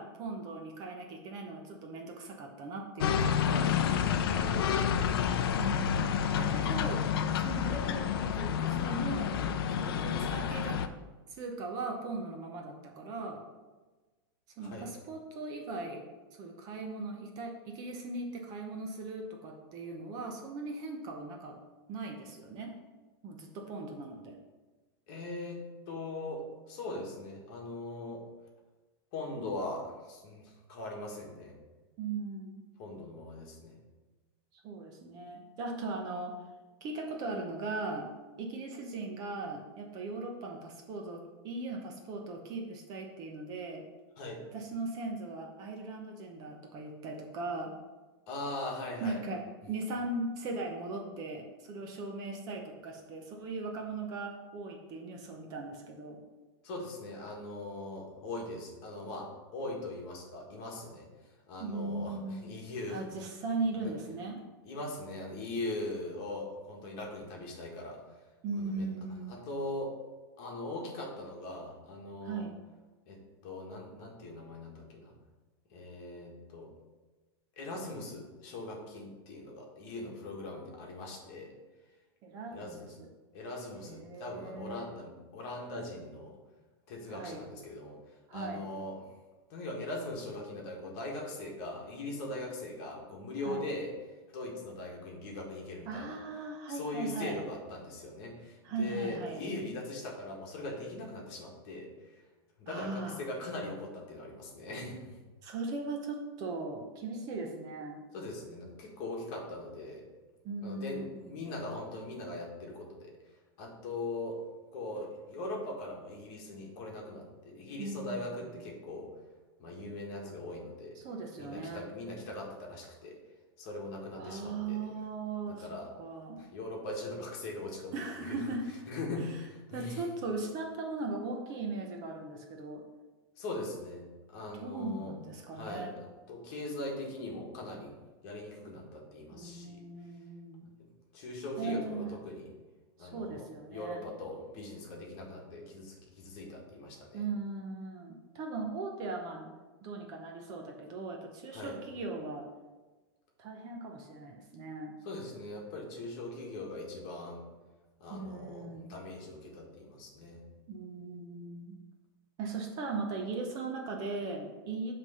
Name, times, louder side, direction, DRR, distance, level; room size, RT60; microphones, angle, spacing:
voice 1, 0.0-3.8 5.6-7.1 7.4-9.4 9.8-10.8 11.3-13.4 14.6-16.0 16.3-21.6 21.9-22.7 23.2-24.4 32.0-32.6 34.5-36.3 36.8-38.1 38.4-43.8 44.5-47.7 49.0-56.2 61.6-62.5 62.9-64.4 68.4-69.4 72.2-72.6 82.2-83.1 83.8-84.8 87.1-87.4 88.3-88.6 93.4-93.7 95.9-97.4 98.6-99.4 102.7-103.2 105.4-108.0 110.4-111.4 117.8-118.5 121.0-121.9 124.2-125.7 126.0-126.4 127.9-128.7 129.7-132.8 134.6-135.9 139.3-140.7 141.6-142.1 143.0-144.1 147.1-149.5 149.8-152.5 153.4-154.9 158.1-158.9 160.7-161.8 162.4-164.9, right 3 dB, 30° right, 2 dB, 0.7 m, -39 dB
sound 1, 3.0-10.9, left 8 dB, 65° left, 0.5 m, -29 dB
voice 2, 4.3-4.9 14.6-14.9 25.1-26.4 26.7-28.2 29.1-31.5 32.8-33.8 44.2-44.4 48.3-49.2 56.6-63.0 63.8-64.0 64.6-68.0 68.6-68.9 69.3-69.9 70.4-72.4 73.1-75.1 75.7-76.7 77.6-81.5 82.5-83.0 83.3-86.4 86.9-88.0 88.3-89.0 89.5-96.2 96.7-102.2 102.6-105.2 108.1-110.0 110.6-113.1 113.6-114.4 114.7-119.1 119.6-120.9 121.4-123.1 123.6-124.8 125.5-125.9 126.4-128.5 128.9-130.0 133.4-135.2 135.5-137.9 138.2-139.8 140.8-140.9 141.1-142.5 143.0-147.2 151.5-151.8 155.0-157.4 158.0-160.4, left 2 dB, 40° left, -1 dB, 1.5 m, -41 dB
7.4 x 3.3 x 5.5 m, 1.2 s
supercardioid pair, 165°, 13 cm